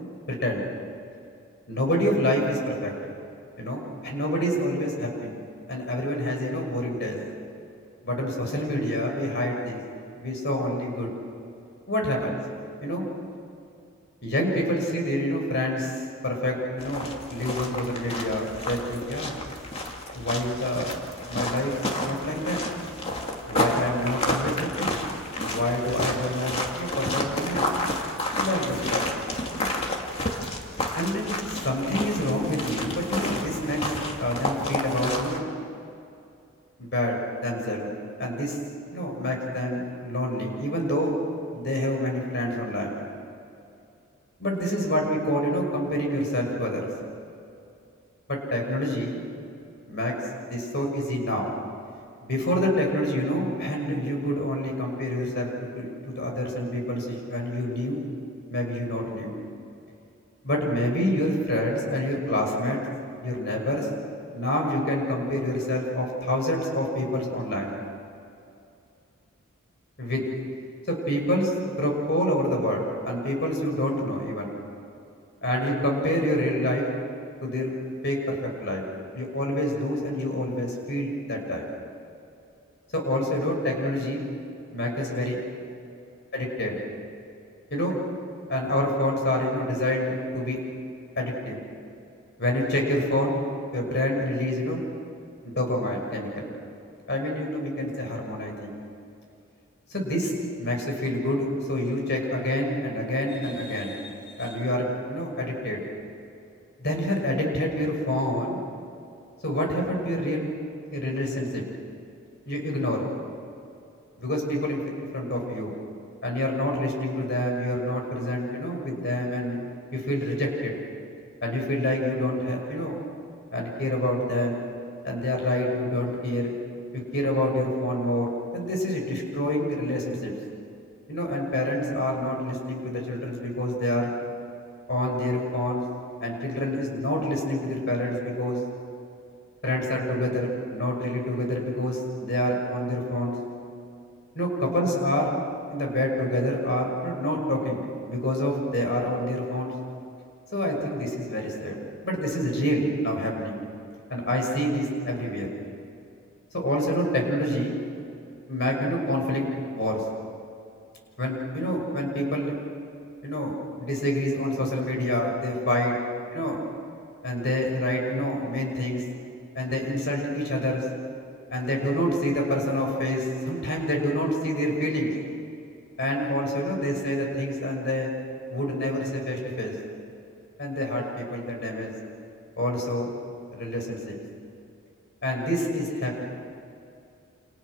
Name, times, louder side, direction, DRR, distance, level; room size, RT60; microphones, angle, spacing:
voice 1, 0.3-0.6 1.7-2.9 3.6-5.3 5.7-7.2 8.0-9.8 10.2-11.1 11.9-12.4 12.8-13.0 14.2-19.3 20.1-20.9 21.3-21.7 22.0-22.6 23.5-25.0 25.4-27.6 28.3-29.2 29.5-29.7 30.9-33.9 34.2-35.5 36.8-37.9 38.2-38.6 38.9-41.1 41.5-42.9 44.4-46.9 48.3-49.2 49.9-50.1 50.4-51.5 52.2-58.0 58.5-59.3 60.4-62.8 63.2-63.9 64.3-67.8 70.0-70.3 70.9-74.5 75.4-76.9 77.4-77.7 78.0-78.8 79.1-81.7 82.9-84.2 84.7-85.4 86.3-86.8 87.7-88.0 88.5-90.6 91.2-91.6 92.4-93.4 93.7-94.8 95.4-96.5 97.1-98.8 99.9-100.3 100.6-105.8 106.8-108.6 109.4-110.5 110.9-111.6 112.5-113.0 114.2-115.7 116.2-119.6 119.9-120.7 121.4-123.0 123.5-124.6 125.0-126.6 126.9-130.3 131.1-134.1 134.9-135.8 136.2-138.6 139.6-143.3 144.3-145.3 145.7-147.8 148.1-149.7 150.5-151.8 152.0-153.6 154.1-155.5 156.5-157.7 158.5-159.4 159.7-160.0 161.2-162.6 163.2-165.9 166.3-166.6 167.2-169.0 169.5-170.8 171.5-175.1 176.0-178.1 178.5-179.7 180.6-181.9 182.6-183.1 183.6-184.1 185.2-186.2, left 1 dB, 50° left, 2 dB, 6.4 m, -27 dB
sound 1, 16.8-35.4, left 1 dB, 30° left, 2.7 m, -30 dB
29.5 x 28.5 x 6.5 m, 2.5 s
head